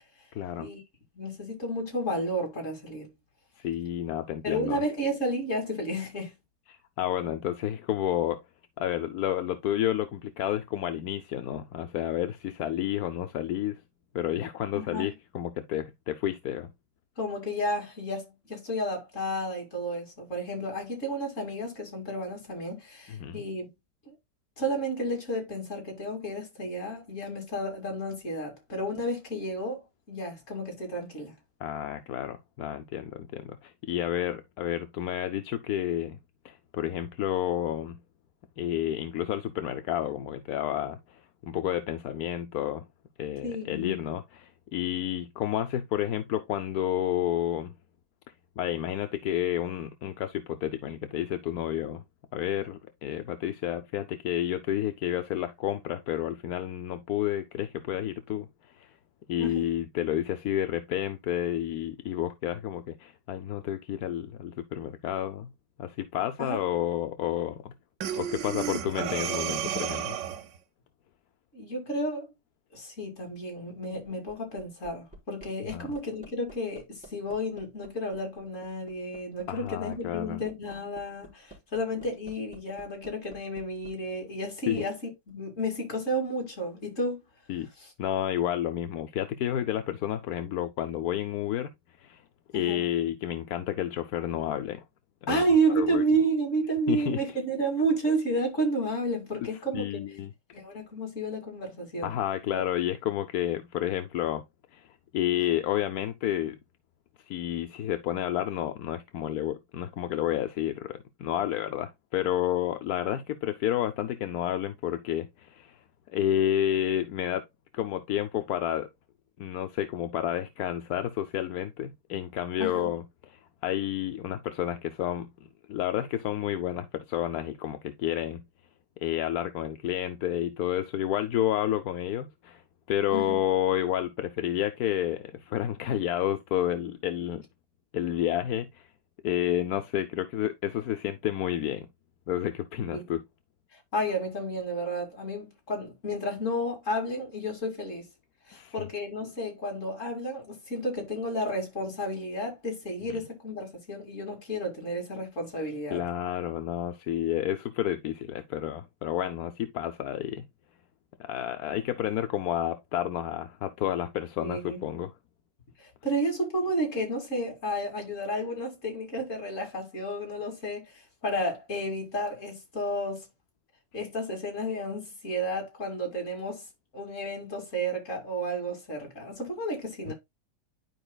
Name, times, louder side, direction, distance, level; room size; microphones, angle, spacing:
voice 1, 0.3-0.7 3.6-4.8 6.7-8.4 8.8-13.8 14.1-16.7 23.1-23.4 31.6-36.2 36.4-38.0 38.6-41.2 41.5-42.8 43.2-47.7 48.6-52.0 52.3-58.9 59.3-65.5 65.8-67.7 68.1-70.2 75.7-75.9 79.5-80.4 84.7-84.8 87.5-87.7 88.0-91.7 92.0-92.2 92.5-94.8 95.2-95.4 95.7-96.0 96.9-97.2 99.7-100.3 102.0-104.4 104.7-104.9 105.1-106.6 107.3-115.8 116.1-117.4 117.7-118.9 119.4-123.0 123.6-125.3 125.7-128.4 129.0-132.6 132.9-137.4 137.9-138.9 139.2-141.9 142.3-143.2 148.5-148.9 155.9-160.5 161.2-165.1 180.1-180.2, left 11 dB, 70° left, 1.0 m, -30 dB
voice 2, 1.1-3.1 4.4-6.3 14.7-15.1 17.2-23.7 24.1-24.2 24.6-29.8 30.1-31.3 43.4-44.0 59.4-59.7 66.4-66.6 71.5-72.3 72.7-87.2 87.8-87.9 92.5-92.9 95.3-100.0 100.5-102.2 102.5-102.6 122.6-122.9 133.1-133.4 142.9-143.0 143.7-148.0 148.5-156.0 164.4-164.8 165.8-173.3 173.9-176.7 176.9-180.1, right 1 dB, 45° left, 2.8 m, -31 dB
Breathing, 68.0-70.6, right 9 dB, 90° right, 1.5 m, -32 dB
Hammer, 74.0-83.9 85.3-85.4, right 1 dB, 5° right, 3.2 m, -50 dB
11.0 x 4.8 x 2.2 m
omnidirectional pair, 1.9 m